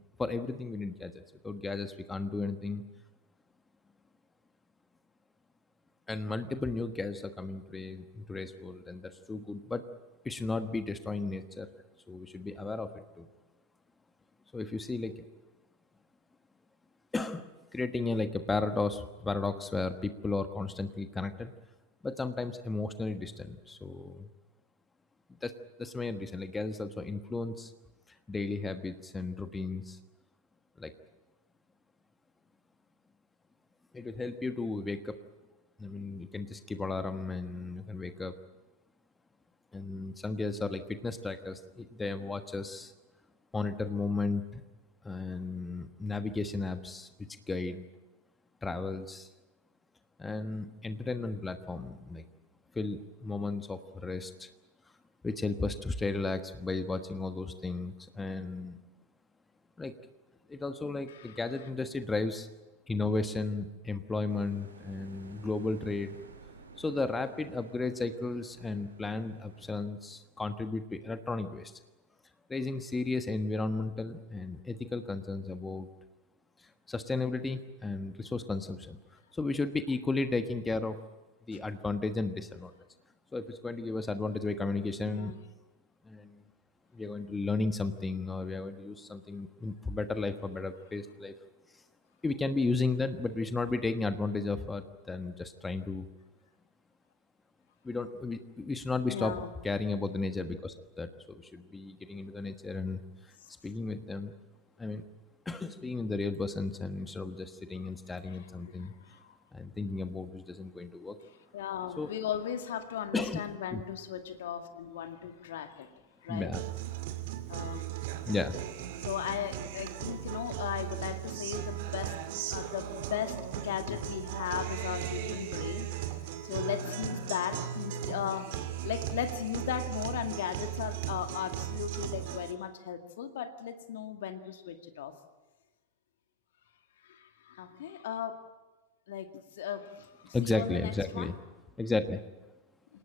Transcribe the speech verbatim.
For everything we need gadgets. Without gadgets we can't do anything. And multiple new gadgets are coming today in today's world, and that's too good, but it should not be destroying nature, so we should be aware of it too. So if you see like creating a like a paradox paradox where people are constantly connected but sometimes emotionally distant. So that's that's the main reason. Like gadgets also influence daily habits and routines. Like it will help you to wake up. I mean, you can just keep alarm and you can wake up. And some gadgets are like fitness trackers. They have watches, monitor movement, and navigation apps which guide travels, and entertainment platform like fill moments of rest, which help us to stay relaxed by watching all those things. And like it also like the gadget industry drives innovation, employment, and global trade. So the rapid upgrade cycles and planned obsolescence contribute to electronic waste, raising serious environmental and ethical concerns about sustainability and resource consumption. So we should be equally taking care of the advantage and disadvantage. So if it's going to give us advantage by communication, and we are going to learning something, or we are going to use something in- for better life or better paced life, we can be using that, but we should not be taking advantage of it and just trying to. We don't. We, we should not be Yeah. stop caring about the nature because of that. So we should be getting into the nature and speaking with them. I mean, speaking with the real persons, and instead of just sitting and staring at something and thinking about which doesn't going to work. Yeah, So we always have to understand when to switch it off and when to track it, right? yeah, Um, yeah, so I I think you know I would like to say the best uh, the best gadget we have is our human brain. So let's use that. inst- Uh, like let's use that more. And gadgets are uh, absolutely like very much helpful, but let's know when to switch it off. Okay. Uh, like s- uh, so exactly, the next exactly, one. exactly.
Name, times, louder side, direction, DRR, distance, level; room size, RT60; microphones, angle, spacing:
voice 1, 0.2-1.1 1.4-2.8 6.1-9.9 10.2-11.7 12.1-13.3 14.5-15.2 17.1-21.5 22.0-24.3 25.4-27.7 28.1-30.0 30.8-30.9 33.9-35.2 35.8-38.4 39.7-42.9 43.5-44.6 45.0-47.8 48.6-49.3 50.2-52.2 52.7-54.5 55.2-58.8 59.8-59.9 60.5-62.5 62.9-66.2 66.8-71.7 72.5-75.9 76.6-79.0 79.3-81.0 81.5-82.7 83.3-85.3 86.0-86.4 86.9-91.4 92.2-96.1 97.8-103.3 103.6-104.3 104.8-105.0 105.4-108.9 109.5-111.2 112.0-112.1 113.1-113.4 113.7-113.8 116.3-116.6 118.3-118.6 140.3-141.4 141.8-142.2, left 3 dB, 10° left, 9 dB, 1.3 m, -34 dB
voice 2, 61.1-61.4 85.0-85.4 99.1-99.5 108.3-109.3 111.5-115.9 116.2-116.5 117.5-117.9 119.0-122.2 122.5-135.1 137.0-138.4 139.1-141.3, left 9 dB, 60° left, 8 dB, 2.0 m, -37 dB
sound 1, 64.3-69.7, right 4 dB, 75° right, 3.3 m, -54 dB
Guitar, 116.5-132.5, right 11 dB, 50° right, 2.3 m, -37 dB
28.0 x 18.0 x 8.9 m, 1.2 s
figure-of-eight pair, 90°, 0 cm